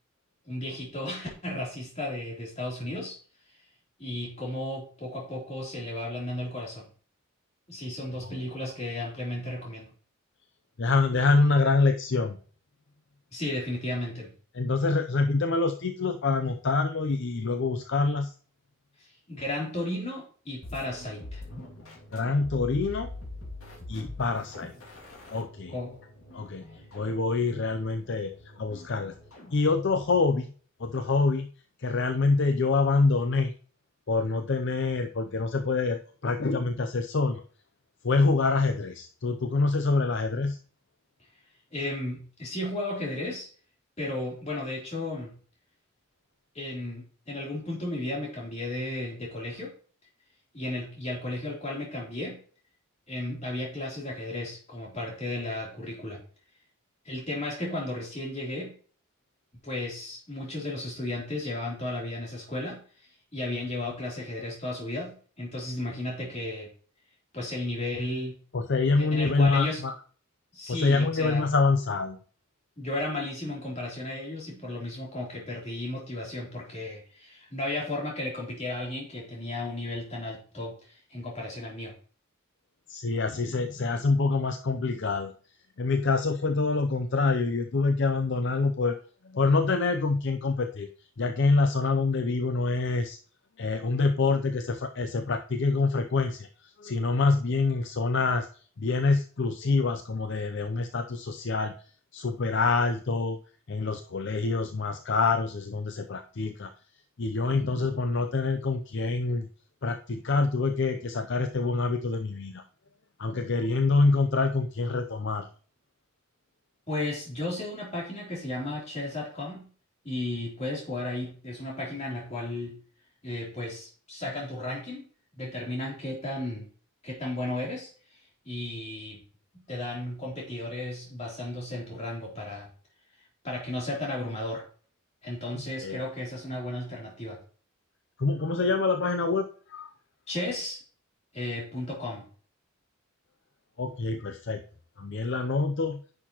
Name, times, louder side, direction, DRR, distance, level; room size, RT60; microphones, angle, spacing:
voice 1, 0.5-3.2 4.0-6.9 7.7-9.9 13.3-14.3 19.0-21.4 25.7-26.0 41.7-43.5 44.0-45.4 46.6-49.8 50.5-52.4 53.1-56.2 57.1-58.7 59.6-62.8 63.3-66.7 67.3-68.4 69.0-69.8 70.5-71.5 72.8-81.9 116.9-119.7 120.0-122.8 123.2-125.0 125.4-126.7 127.0-127.9 128.5-129.2 129.5-132.7 133.4-134.7 135.2-137.4 140.3-140.8 141.3-142.3, left 1 dB, 30° left, -3 dB, 3.3 m, -34 dB
voice 2, 10.8-12.4 14.5-18.3 22.1-23.1 23.9-24.7 25.3-25.7 26.3-26.7 26.9-29.1 29.5-30.5 30.8-31.5 31.8-33.5 34.1-37.4 38.0-40.6 68.5-69.9 70.7-72.2 82.9-85.3 85.8-89.0 89.2-90.9 91.2-93.2 93.6-98.5 98.8-101.7 102.1-103.4 103.7-106.7 107.2-109.5 109.8-112.6 113.2-115.5 135.5-136.0 138.2-139.9 143.8-144.6 145.0-146.0, left 3 dB, 55° left, 8 dB, 0.5 m, -26 dB
sound 1, 20.6-30.3, left 2 dB, 75° left, 2.4 m, -44 dB
10.0 x 6.6 x 3.0 m, 0.42 s
head